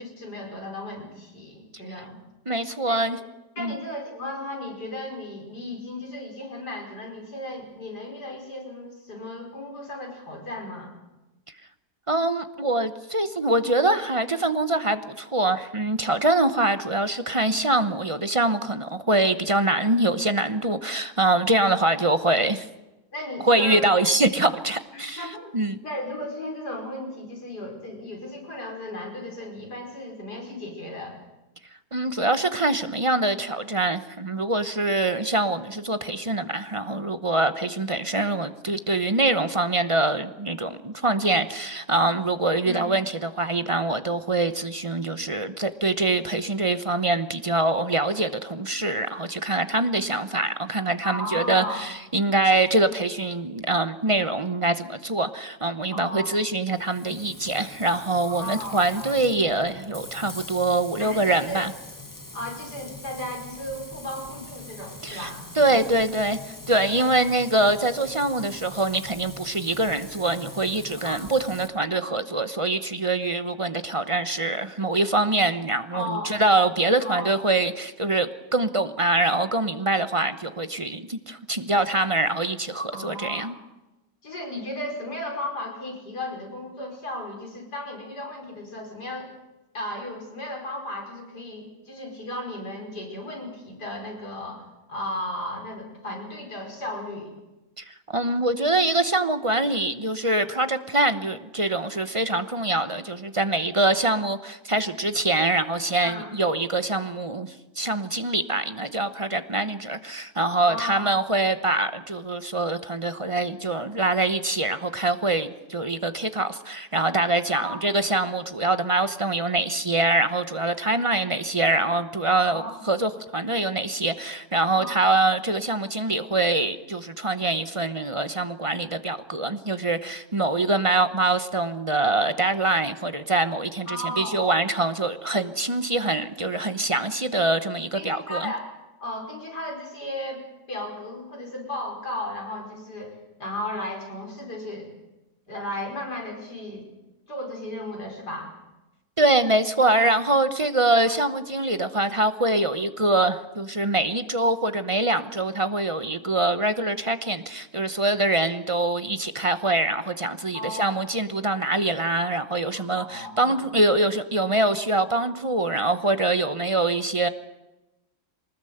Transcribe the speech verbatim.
就是没有得到的问题，真的。没错，嗯。像你这个情况的话，你觉得你你已经就是已经很满足了，你现在你能遇到一些什么什么工作上的挑战吗？嗯，我最近我觉得还这份工作还不错。嗯，挑战的话主要是看项目，有的项目可能会比较难，有一些难度。嗯，这样的话就会那你会遇到一些挑战。嗯。那如果出现这种问题，就是有这有这些困难或者难度的时候，你一般是怎么样去解决的？嗯，主要是看什么样的挑战。嗯，如果是像我们是做培训的嘛，然后如果培训本身，如果对对于内容方面的那种创建，嗯，如果遇到问题的话，一般我都会咨询，就是在对这培训这一方面比较了解的同事，然后去看看他们的想法，然后看看他们觉得哦应该这个培训嗯内容应该怎么做。嗯，我一般会哦咨询一下他们的意见。然后我们哦，团队也有差不多五六个人吧。啊，就是大家就是互帮互助这种，是吧？对对对对，因为那个在做项目的时候，你肯定不是一个人做，你会一直跟不同的团队合作，所以取决于如果你的挑战是某一方面，然后你知哦道别的团队会就是更懂啊，然后更明白的话，就会去请教他们，然后一起合作这样。哦，就是你觉得什么样的方法可以提高你的工作效率？就是当你们遇到问题的时候，什么样啊、用什么样的方法，就是可以就是提高你们解决问题的那个啊、那个团队的效率？嗯，我觉得一个项目管理就是 project plan，就这种是非常重要的，就是在每一个项目开始之前，然后先嗯，有一个项目项目经理吧，应该叫 project manager，然后他们哦会把就是所有的团队合在就拉在一起，然后开会，就是一个 kick off，然后大概讲这个项目主要的 milestone 有哪些，然后主要的 timeline 有哪些，然后主要合作团队有哪些，然后他这个项目经理会就是创建一份那个项目管理的表格，就是某一个 mile milestone 的 deadline 或者在某一天之前必须哦，完成，就很清晰、很就是很详细的这么一个根表格。据他的呃，根据他的这些表格或者是报告，然后就是然后来从事这些，来慢慢的去做这些任务的是吧？对，没错儿。然后这个项目经理的话，他会有一个，就是每一周或者每两周，他会有一个 regular check-in，就是所有的人都一起开会，然后讲自己的项目哦进度到哪里啦，然后有什么帮助，哦有有什有没有需要帮助，然后或者有没有一些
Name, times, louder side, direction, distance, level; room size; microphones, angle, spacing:
voice 1, 0.0-2.2 2.8-3.0 3.6-10.9 23.1-23.8 24.9-25.5 25.8-31.2 42.6-42.9 51.0-51.9 55.9-56.3 58.3-59.1 61.0-61.6 62.3-65.4 65.7-65.9 67.0-67.1 71.0-71.2 75.9-76.4 77.0-77.3 82.9-83.5 84.2-89.3 89.7-94.6 94.9-97.3 106.0-106.3 110.6-111.1 117.5-117.8 122.3-122.8 124.7-125.0 133.9-134.7 137.9-138.7 139.0-144.9 145.5-146.9 147.3-148.5 160.5-161.0 162.7-163.7, left 1 dB, 75° left, 5.7 m, -35 dB
voice 2, 2.5-3.2 3.6-3.8 12.1-22.7 23.4-25.8 31.9-61.7 65.0-65.3 65.5-83.5 97.8-138.5 149.2-167.3, right 2 dB, 25° right, 0.7 m, -24 dB
Frying (food), 56.7-71.7, left 2 dB, 10° left, 1.4 m, -42 dB
23.5 x 20.0 x 7.9 m
omnidirectional pair, 1.7 m